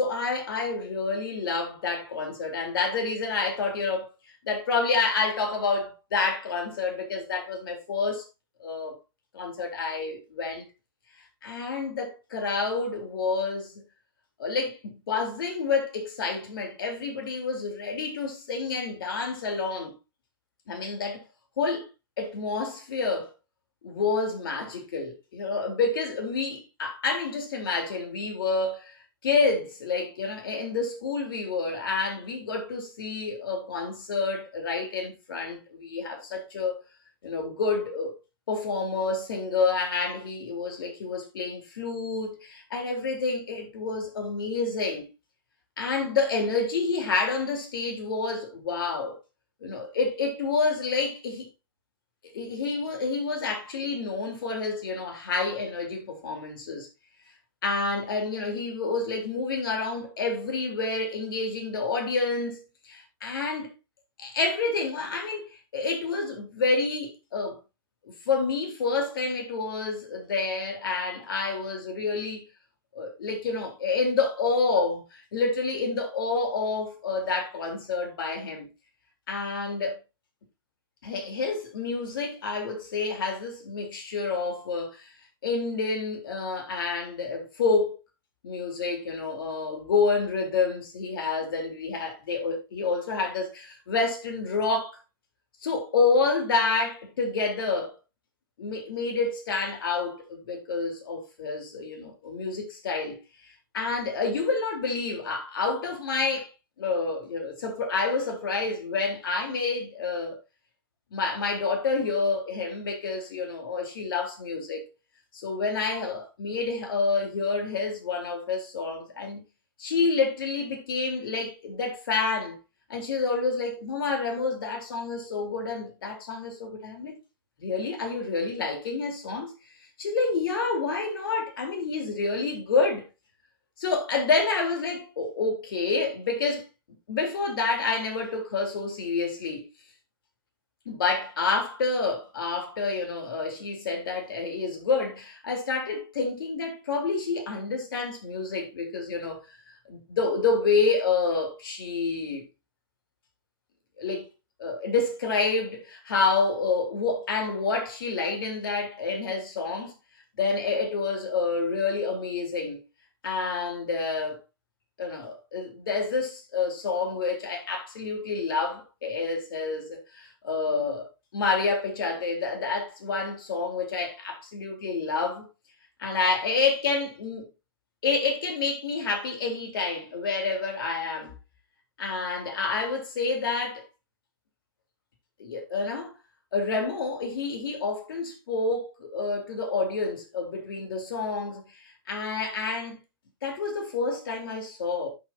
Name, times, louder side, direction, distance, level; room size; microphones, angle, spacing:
voice 1, 0.0-4.1 4.4-8.2 8.6-8.9 9.3-10.6 11.4-13.7 14.4-19.9 20.7-21.2 21.6-21.9 22.2-23.3 23.8-28.9 29.2-36.9 37.2-38.1 38.5-45.1 45.8-49.2 49.6-51.5 52.3-56.9 57.6-63.7 64.2-67.6 68.0-72.4 72.9-78.7 79.3-80.0 81.0-85.1 85.4-88.0 88.4-95.0 95.6-98.0 98.6-103.2 103.7-106.5 106.8-110.4 111.1-114.8 115.3-119.4 119.8-122.6 122.9-127.2 127.6-129.5 130.0-133.1 133.8-136.7 137.1-139.6 140.9-149.6 149.9-152.4 154.0-154.3 154.6-159.9 160.4-162.8 163.2-164.4 165.0-175.5 176.0-177.5 178.0-181.3 182.0-183.8 185.4-186.1 186.5-193.0 193.4-195.1, left 4 dB, 70° left, 4.0 m, -28 dB
11.0 x 7.6 x 2.8 m
hypercardioid pair, 105°, 12 cm